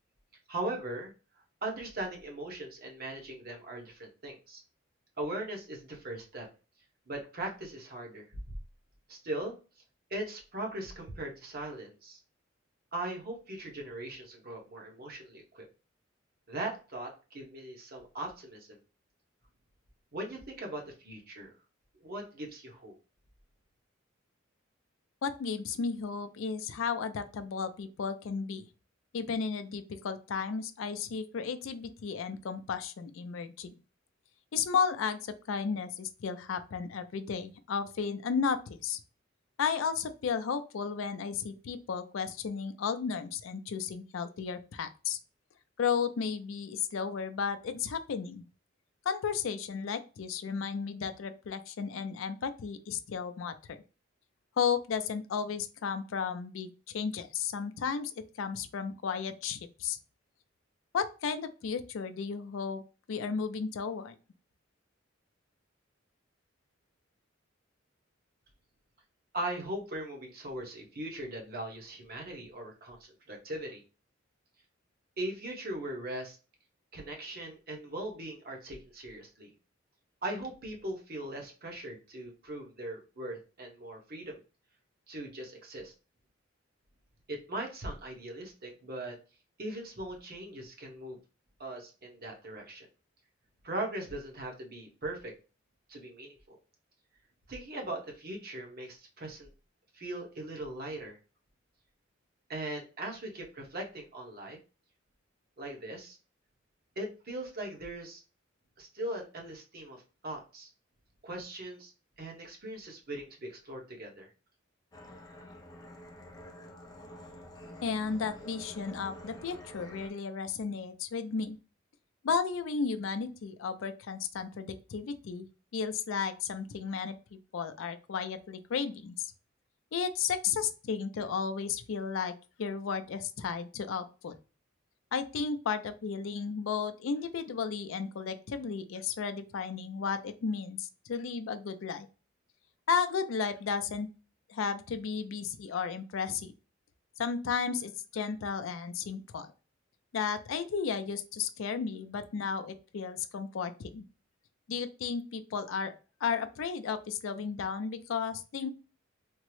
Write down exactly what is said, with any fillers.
However, understanding emotions and managing them are different things. Awareness is the first step, but practice is harder. Still, it's progress compared to silence. I hope future generations grow up more emotionally equipped. That thought gives me some optimism. When you think about the future, what gives you hope? What gives me hope is how adaptable people can be. Even in the difficult times, I see creativity and compassion emerging. Small acts of kindness still happen every day, often unnoticed. I also feel hopeful when I see people questioning old norms and choosing healthier paths. Growth may be slower, but it's happening. Conversation like this remind me that reflection and empathy still matter. Hope doesn't always come from big changes. Sometimes it comes from quiet shifts. What kind of future do you hope we are moving toward? I hope we're moving towards a future that values humanity over constant productivity. A future where rest, connection, and well being are taken seriously. I hope people feel less pressured to prove their worth and more freedom to just exist. It might sound idealistic, but even small changes can move us in that direction. Progress doesn't have to be perfect to be meaningful. Thinking about the future makes the present feel a little lighter. And as we keep reflecting on life like this, it feels like there's still an endless stream of thoughts, questions, and experiences waiting to be explored together. And that vision of the future really resonates with me. Valuing humanity over constant productivity feels like something many people are quietly craving. It's exhausting to always feel like your worth is tied to output. I think part of healing, both individually and collectively, is redefining what it means to live a good life. A good life doesn't have to be busy or impressive. Sometimes it's gentle and simple. That idea used to scare me, but now it feels comforting. Do you think people are, are afraid of slowing down because they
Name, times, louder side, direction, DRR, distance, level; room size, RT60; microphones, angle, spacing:
voice 1, 0.5-1.1 1.6-4.6 5.2-6.5 7.1-8.5 9.1-9.5 10.1-12.2 12.9-15.7 16.5-18.8 20.1-21.5 22.0-22.9 69.3-73.0 73.3-73.8 75.2-76.4 76.9-79.5 80.2-84.4 85.1-85.9 87.3-89.2 89.6-91.2 91.6-92.9 93.6-95.3 95.9-96.4 97.5-99.5 99.9-101.2 102.5-104.6 105.6-106.2 107.0-108.2 108.8-110.7 111.2-111.9 112.2-114.3, right 1 dB, 50° right, 0 dB, 0.9 m, -39 dB
voice 2, 25.2-28.7 29.1-33.7 34.5-39.0 39.6-45.2 45.8-48.4 49.1-53.8 54.6-60.0 60.9-62.8 63.1-64.2 117.8-121.6 122.2-125.5 125.7-129.3 129.9-134.3 135.1-142.1 142.9-144.1 144.5-146.5 147.2-149.5 150.1-154.0 154.7-155.9 156.2-158.7, left 6 dB, 75° left, 11 dB, 0.4 m, -34 dB
sound 1, 114.9-120.1, left 1 dB, 20° left, 0.4 m, -48 dB
3.6 x 2.0 x 3.0 m, 0.33 s
head